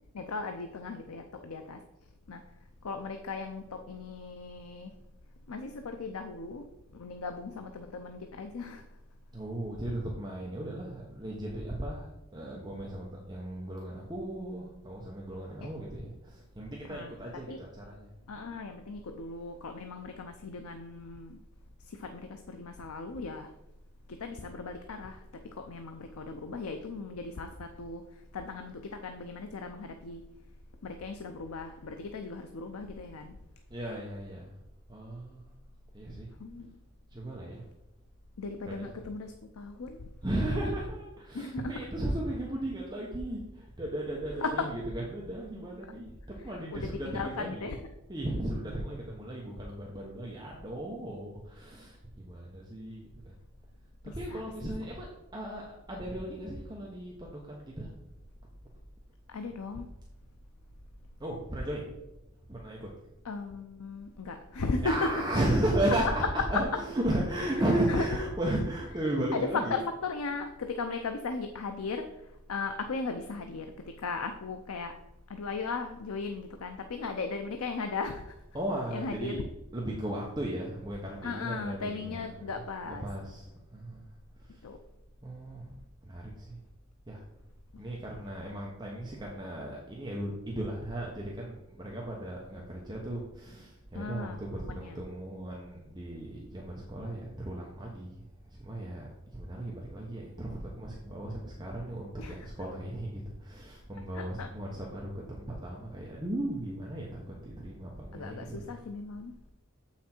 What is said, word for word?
netral ada di tengah gitu ya, top di atas. Nah kalau mereka yang top ini masih seperti dahulu, mending gabung sama teman-teman kita aja. Oh, jadi tetap main, ya udahlah legend apa uh, Gomez sama yang golongan aku, kamu sama golongan kamu gitu ya. Yang penting kita ikut aja gitu acaranya. Ah, yang penting ikut dulu. Kalau memang mereka masih dengan sifat mereka seperti masa lalu, ya kita bisa berbalik arah. Tapi kalau memang mereka udah berubah, ya itu menjadi salah satu tantangan untuk kita kan, bagaimana cara menghadapi mereka yang sudah berubah. Berarti kita juga harus berubah gitu ya kan? Iya, iya, iya. Oh, iya sih. Hmm. Coba lah ya. Daripada nggak ketemu udah sepuluh tahun. Itu sampai nyebut ingat lagi. Dadah dadah dadah gitu kan. Dadah gimana nih? Teman ini udah ditinggalkan deh. Ih, sudah mulai ketemu lagi, bukan baru-baru lagi. Aduh. Gimana sih? Tapi kalau misalnya emang uh, ada reuni nggak sih kalau di padokan kita? Ada dong. Oh, pernah join? Pernah ikut? Um, enggak. Ada faktor-faktornya. Ketika mereka bisa hadir, uh, aku yang nggak bisa hadir. Ketika aku kayak, aduh ayo ah join gitu kan. Tapi nggak ada dari mereka yang ada. Oh, yang jadi hadir. Lebih ke waktu ya, bukan karena uh-uh, timingnya nggak pas. pas. Gitu. Oh, menarik sih. Ya, ini karena emang timing sih karena ini ya Idul Adha, jadi kan mereka pada nggak kerja tuh. Ya udah ah, waktu pertemuan di zaman sekolah ya terulang lagi. Cuma ya gimana lagi, balik lagi ya introvert aku masih bawa sampai sekarang nih untuk yang sekolah ini gitu, membawa nuansa baru ke tempat lama kayak aduh gimana ya, takut diterima apa agak-agak susah sih memang.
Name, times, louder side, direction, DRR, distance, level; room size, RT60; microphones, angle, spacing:
voice 1, 0.1-1.8 2.3-2.4 2.8-4.9 5.5-6.6 6.9-8.8 15.6-15.7 16.8-17.1 17.5-17.6 18.3-21.4 21.8-23.5 24.1-30.2 30.8-33.4 36.4-36.8 38.4-40.1 41.3-41.8 44.4-44.7 46.4-47.8 54.0-54.7 59.3-59.9 63.2-65.0 67.9-68.0 69.3-74.9 75.3-78.4 78.9-79.4 81.2-83.1 84.6-84.8 87.7-87.8 93.9-95.1 102.2-102.5 104.1-104.5 108.1-109.3, left 4 dB, 85° left, 6 dB, 0.6 m, -37 dB
voice 2, 9.3-18.1 33.7-34.5 34.9-35.4 35.9-36.3 37.1-37.6 38.6-38.9 40.2-47.7 48.1-53.3 54.1-57.9 61.2-61.8 62.5-62.9 64.8-69.8 78.5-79.4 79.7-84.0 84.5-84.6 85.2-85.7 86.0-86.6 87.1-87.2 87.8-98.2 98.5-108.6, right 1 dB, 20° right, -3 dB, 1.0 m, -35 dB
7.6 x 5.8 x 4.4 m, 0.93 s
head